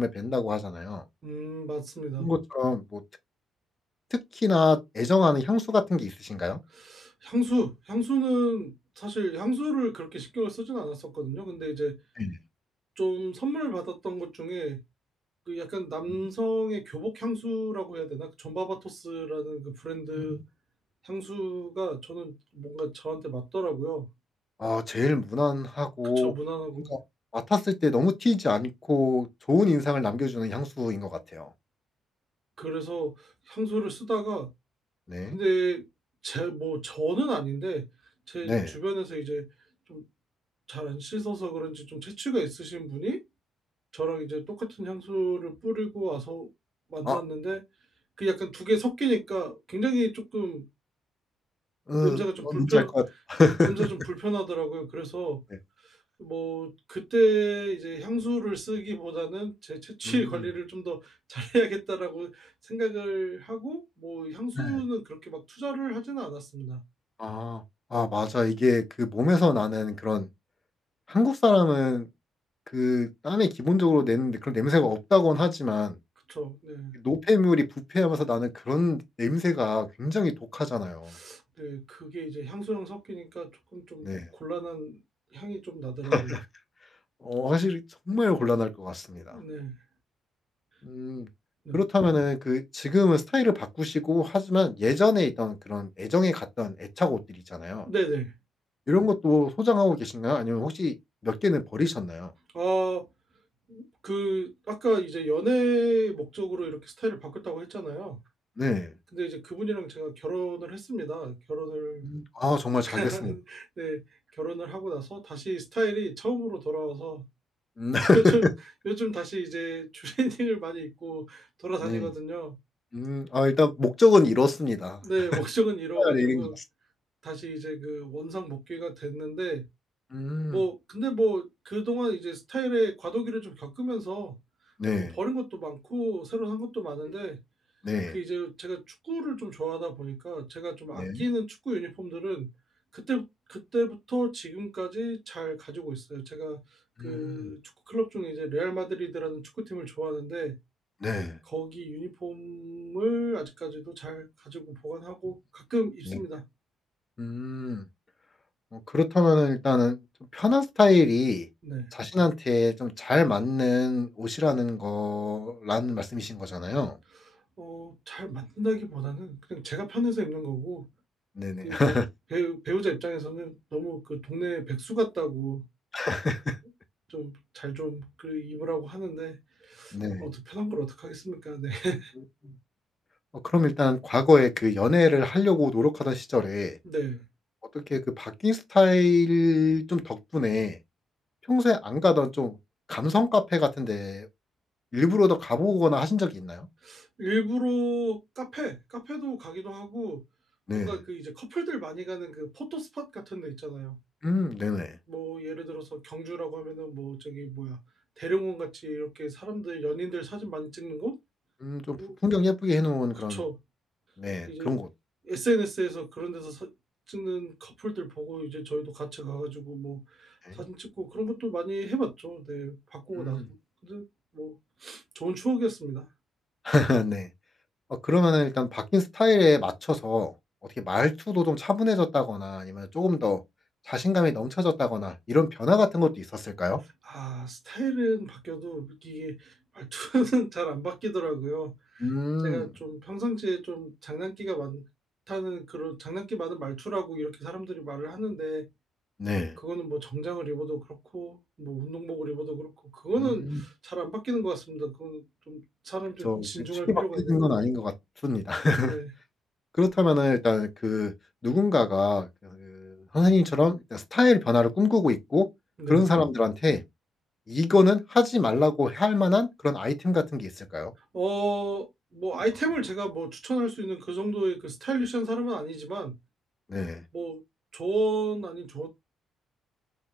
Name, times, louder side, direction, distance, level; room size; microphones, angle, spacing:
voice 1, 0.0-1.0 2.2-3.0 4.1-6.6 12.2-12.3 20.2-20.4 24.6-26.3 26.9-27.0 27.3-31.5 35.1-35.4 38.4-38.7 47.1-47.2 51.9-53.0 53.3-53.7 60.1-60.2 64.6-64.8 67.2-67.6 67.9-70.3 71.1-72.1 72.7-76.0 76.9-81.1 84.0-84.3 86.0-86.5 87.2-89.4 90.8-91.3 91.7-97.9 98.9-100.9 101.2-102.3 108.6-108.9 112.0-113.3 117.8-118.3 121.8-122.1 122.9-125.0 126.0-126.5 130.1-130.6 134.8-135.1 137.8-138.2 140.9-141.2 147.0-147.5 151.0-151.4 156.1-156.2 157.2-157.8 158.7-160.0 160.3-161.5 161.9-167.0 171.4-172.1 175.9-176.6 179.9-180.3 182.4-182.5 183.5-186.8 187.7-190.8 191.5-192.5 192.9-194.3 194.9-196.7 200.7-200.9 204.2-205.0 211.6-212.0 212.2-213.4 214.2-214.9 220.5-220.7 223.2-223.5 226.6-227.3 228.0-230.3 230.8-233.4 233.9-236.8 242.0-242.7 249.2-249.6 253.2-253.6 256.2-257.9 258.2-259.0 259.8-261.1 261.4-265.5 265.9-266.8 267.5-270.9 276.7-277.0, left 3 dB, 30° left, 0.7 m, -25 dB
voice 2, 1.2-2.3 6.7-11.9 13.0-14.8 15.5-20.4 21.0-24.1 26.2-26.9 32.6-34.5 35.3-35.8 36.2-37.8 38.3-39.5 39.9-40.0 40.7-43.2 43.9-46.5 46.9-47.6 48.2-50.6 52.0-52.9 53.7-55.4 55.8-66.8 76.3-77.0 81.1-84.1 84.3-85.0 85.3-86.4 89.3-89.7 91.6-91.8 97.8-98.3 102.5-103.1 103.7-108.2 109.1-112.1 112.9-114.0 114.3-117.2 118.0-118.5 118.8-122.6 125.0-126.5 127.2-129.6 130.5-134.3 134.9-137.4 138.1-142.5 142.9-146.6 147.0-147.6 147.9-150.5 151.5-156.4 161.6-161.9 167.6-170.9 171.6-171.9 172.3-175.6 177.1-182.1 186.8-187.2 196.8-200.2 200.7-204.0 205.1-207.8 208.2-211.2 211.9-212.1 213.3-213.6 214.5-214.8 215.2-216.7 217.1-223.4 223.8-224.0 224.3-224.5 224.8-226.0 237.0-242.1 242.4-244.8 245.3-248.6 249.6-250.8 251.1-257.4 258.8-259.1 265.8-266.0 271.1-271.9 272.1-276.1 277.1-277.4 277.7-278.9, right 2 dB, 40° right, 1.0 m, -31 dB
4.0 x 3.2 x 2.3 m
cardioid pair, 90°, 0 cm